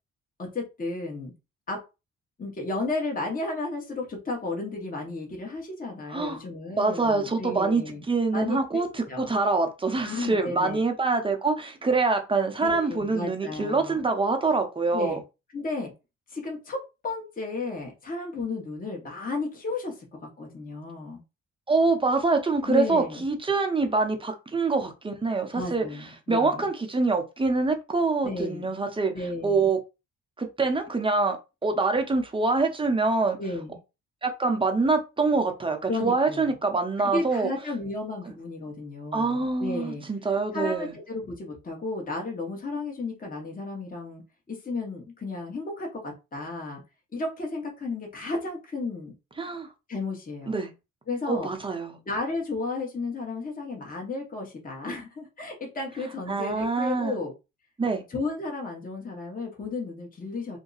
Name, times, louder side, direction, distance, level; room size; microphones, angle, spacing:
voice 1, 0.4-1.3 1.7-1.8 2.4-8.0 8.3-8.8 9.1-9.3 10.0-10.8 12.6-14.0 14.9-15.2 15.5-15.9 16.3-21.2 22.7-23.2 25.5-26.7 28.2-28.7 29.1-29.7 33.4-33.8 35.8-36.5 37.0-40.0 40.5-44.2 44.5-46.8 47.1-49.1 49.9-50.5 51.1-51.5 52.0-57.3 58.1-60.6, left 3 dB, 30° left, 1.2 m, -33 dB
voice 2, 6.8-15.2 21.7-25.9 26.3-29.1 29.4-29.8 30.4-31.4 31.6-33.4 34.2-37.5 39.1-40.9 49.4-49.7 50.5-50.7 51.3-52.0 56.3-57.2 57.8-58.0, right 3 dB, 15° right, 0.8 m, -25 dB
2.7 x 2.2 x 3.9 m
cardioid pair, 90°, 30 cm